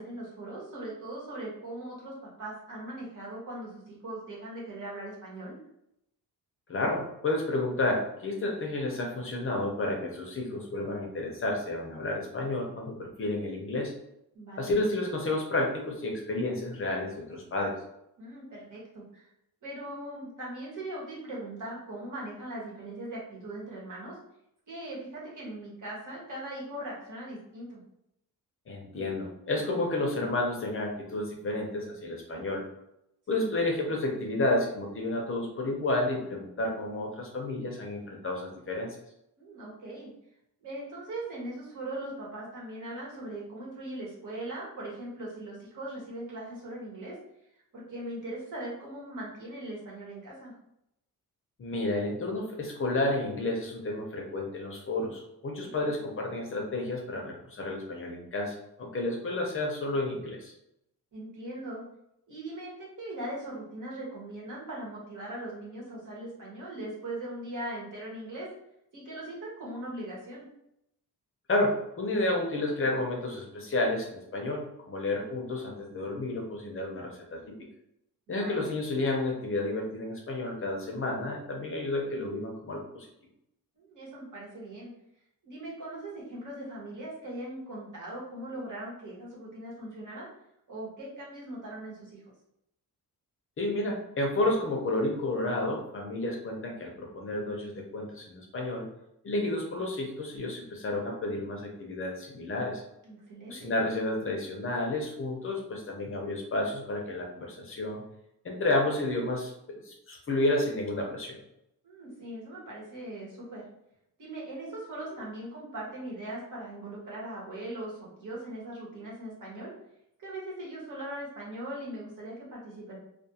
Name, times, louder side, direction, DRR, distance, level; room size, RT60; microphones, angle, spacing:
voice 1, 0.0-5.6 14.3-14.7 18.2-19.3 19.6-24.2 24.7-27.8 33.3-33.5 39.4-40.1 40.6-47.1 47.7-50.5 55.6-56.1 61.1-61.8 62.3-68.5 68.9-70.4 78.3-78.7 83.8-84.9 85.4-90.3 90.7-92.2 103.0-103.7 111.8-113.6 114.2-119.7 120.2-123.0, right 1 dB, 60° right, -5 dB, 1.1 m, -40 dB
voice 2, 6.7-13.9 14.6-17.8 28.7-32.6 33.3-39.0 51.6-60.5 71.5-77.4 78.3-83.1 93.6-98.9 99.2-102.8 103.5-108.0 108.4-111.4, left 2 dB, 35° left, 0 dB, 0.6 m, -31 dB
2.3 x 2.3 x 2.7 m, 0.81 s
cardioid pair, 120°, 36 cm